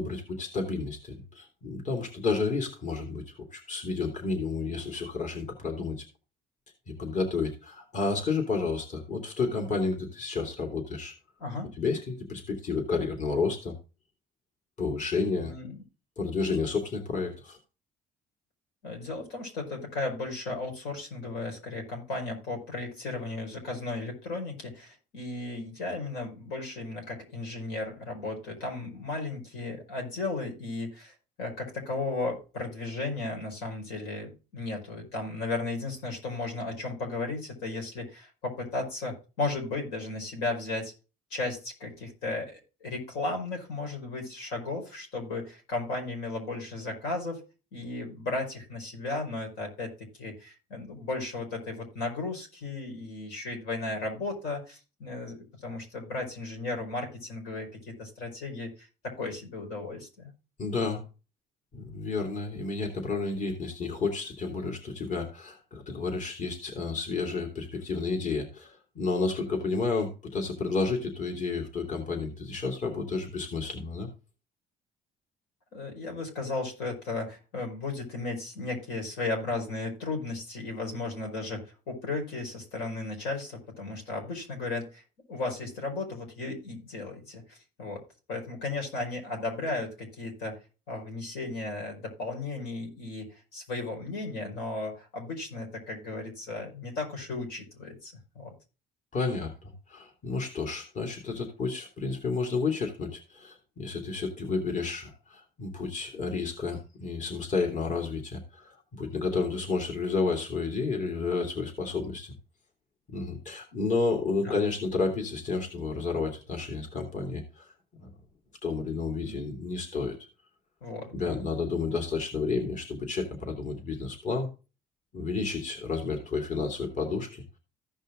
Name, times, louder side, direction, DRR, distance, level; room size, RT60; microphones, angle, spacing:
voice 1, 0.0-3.2 3.5-6.0 7.0-11.1 11.8-13.7 14.8-15.5 16.2-17.6 60.6-61.0 61.7-74.1 99.1-112.3 113.1-117.7 118.0-118.1 118.6-120.2 121.1-124.5 125.1-127.4, left 4 dB, 45° left, 1 dB, 2.9 m, -31 dB
voice 2, 11.4-11.7 15.4-15.8 18.8-40.9 41.3-47.4 47.7-49.9 50.2-60.3 75.7-85.0 85.3-88.0 88.3-90.6 90.9-98.5 114.4-114.6 119.2-119.4 120.8-121.4, left 3 dB, 90° left, 2 dB, 5.1 m, -35 dB
15.0 x 5.5 x 3.8 m, 0.32 s
cardioid pair, 110°, 17 cm